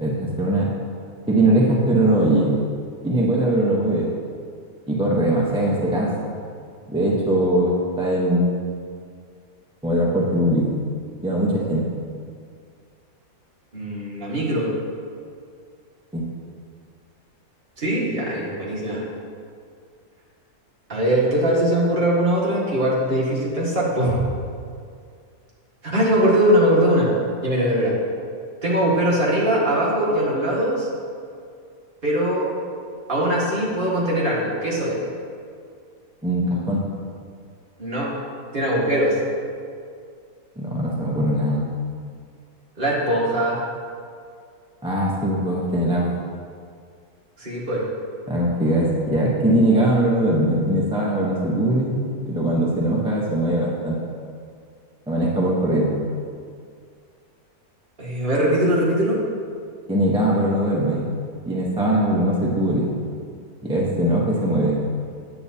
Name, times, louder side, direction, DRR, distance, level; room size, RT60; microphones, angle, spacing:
voice 1, 0.0-0.7 1.3-2.5 3.0-4.1 4.9-6.1 6.9-8.5 9.8-10.7 11.2-11.8 16.1-16.2 36.2-36.8 40.6-41.7 44.8-46.2 48.3-52.0 52.3-54.0 55.1-55.9 59.9-61.0 61.5-62.9 63.6-64.8, right 1 dB, 5° right, -4 dB, 0.6 m, -21 dB
voice 2, 13.7-14.7 17.8-19.0 20.9-24.2 25.8-27.1 27.4-27.9 28.6-30.9 32.0-32.5 33.1-35.0 37.8-38.1 38.5-39.2 42.8-43.6 47.4-47.8 58.0-59.2, right 1 dB, 35° right, -6 dB, 1.8 m, -21 dB
8.8 x 8.2 x 2.8 m, 2.2 s
omnidirectional pair, 1.6 m